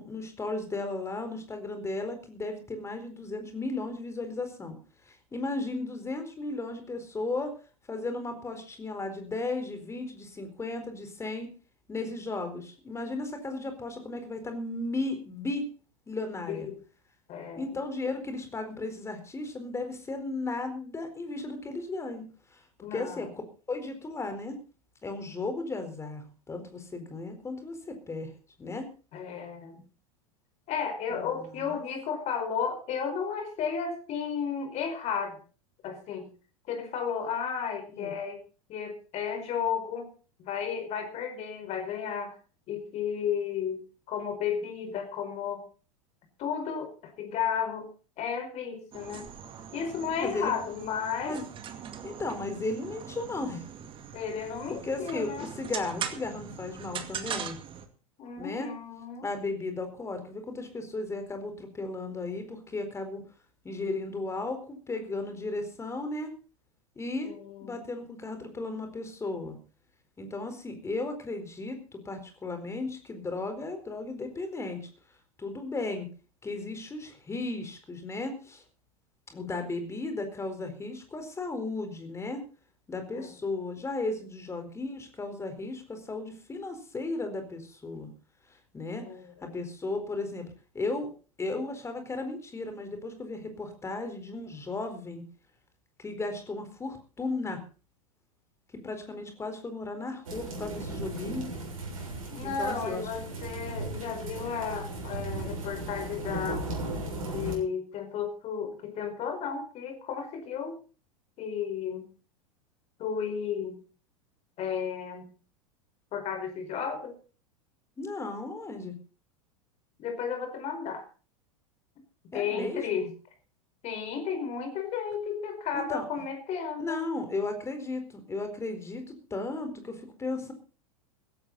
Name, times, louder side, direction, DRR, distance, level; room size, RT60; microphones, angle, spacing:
voice 1, 0.0-4.8 5.1-7.6 7.9-11.5 11.9-15.7 16.1-16.7 17.6-22.2 22.5-22.6 22.9-23.4 23.7-24.6 25.0-28.3 28.6-28.9 31.1-31.8 37.9-38.1 50.2-50.6 51.2-51.4 52.0-53.6 54.7-57.6 58.4-58.7 59.2-63.2 63.6-66.3 67.0-67.3 67.6-69.6 70.2-74.8 75.4-76.1 76.4-78.6 79.3-82.4 82.9-88.1 88.7-89.0 89.4-90.5 90.7-91.1 91.4-95.2 96.0-97.6 98.8-101.5 102.4-103.0 118.0-118.9 122.3-123.1 125.7-126.0 126.8-130.5, left 2 dB, 15° left, 7 dB, 4.3 m, -35 dB
voice 2, 17.3-17.8 22.8-23.3 29.1-29.8 30.7-35.4 35.8-36.3 36.7-38.4 38.7-40.1 40.4-42.4 42.7-45.6 46.4-47.9 48.2-49.3 49.7-51.4 54.1-55.5 58.2-59.3 67.2-67.8 83.1-83.3 89.0-89.6 102.3-106.7 107.3-110.8 111.4-112.1 113.0-113.8 114.6-115.3 116.1-117.1 120.0-121.1 122.3-123.1 123.8-127.0, left 7 dB, 35° left, 8 dB, 4.9 m, -33 dB
sound 1, 48.9-57.9, right 8 dB, 30° right, 2.2 m, -41 dB
sound 2, 100.3-107.6, right 2 dB, 65° right, 6.8 m, -36 dB
16.0 x 14.5 x 4.1 m, 0.37 s
figure-of-eight pair, 85°, 18 cm